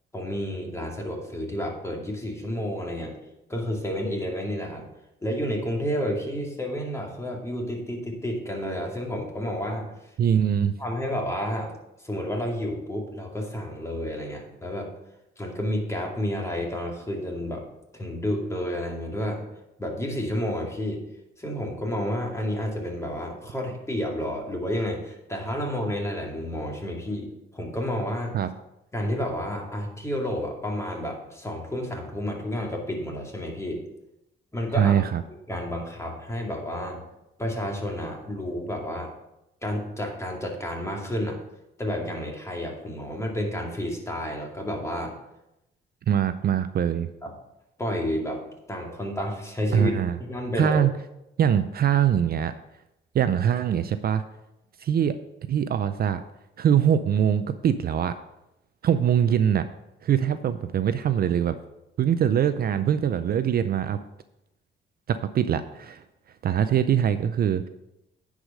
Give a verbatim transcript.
ผมมีร้านสะดวกซื้อที่แบบเปิดยี่สิบสี่ชั่วโมงอะไรเงี้ยก็คือเซเว่นอีเลฟเว่นนี่แหละครับแล้วอยู่ในกรุงเทพแบบที่เซเว่นอะคือแบบอยู่ติดติดติดติดกันเลยอะซึ่งผมก็มองว่าจริงทำให้แบบว่าสมมติว่าเราหิวปุ๊บเราก็สั่งเลยอะไรเงี้ยแล้วแบบมันก็มีแก๊ปมีอะไรตอนกลางคืนจนแบบถึงดึกเลยอะไรเงี้ยด้วยแบบยี่สิบสี่ชั่วโมงอะพี่ซึ่งผมก็มองว่าอันนี้อาจจะเป็นแบบว่าข้อได้เปรียบหรอหรือว่ายังไง แต่ถ้าเรามองในหลายๆมุมมองใช่ไหมพี่ผมก็มองว่าครับการที่แบบว่าอ่ะที่ยุโรปอ่ะประมาณแบบสองทุ่มสามทุ่มมันทุกอย่างจะปิดหมดแล้วใช่ไหมพี่มันก็ใช่อาจครับมีการบังคับให้แบบว่าประชาชนอ่ะรู้แบบว่าการจัดการจัดการมากขึ้นอ่ะแต่แบบอย่างในไทยอ่ะผมมองว่ามันเป็นการฟรีสไตล์แล้วก็แบบว่ามากมากเลยแบบปล่อยแบบต่างคนต่างใช้อ่าชีวิตที่นั่นไปเลยห้างอย่างห้างอย่างเงี้ยอย่างห้างเนี่ยใช่ปะที่ที่ออสอะคือหกโมงก็ปิดแล้วอะหกโมงเย็นอะคือแทบแบบยังไม่ทำอะไรเลยแบบเพิ่งจะเลิกงานเพิ่งจะแบบเลิกเรียนมาเอาจากก็ปิดละแต่ถ้าเทียบที่ไทยก็คือ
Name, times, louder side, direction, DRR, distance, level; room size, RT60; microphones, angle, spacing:
voice 1, 0.1-3.1 3.5-4.9 5.2-9.9 10.8-11.7 12.0-14.9 15.4-17.6 17.9-19.4 19.8-21.0 21.4-28.3 28.9-33.8 34.5-34.9 35.5-37.0 37.4-39.1 39.6-41.4 41.8-45.2 47.2-47.3 47.8-48.4 48.7-49.9 50.2-50.8, equal, 15° left, 0 dB, 2.3 m, -30 dB
voice 2, 10.2-10.8 28.3-28.5 34.7-35.2 46.1-47.1 49.7-50.2 50.6-50.9 51.4-52.5 53.1-54.2 54.8-55.2 55.5-56.2 56.6-58.2 58.8-59.7 60.0-61.6 62.0-64.0 65.1-66.0 66.4-67.7, right 9 dB, 50° right, 11 dB, 0.5 m, -23 dB
9.9 x 4.9 x 5.2 m, 0.88 s
cardioid pair, 90°, 20 cm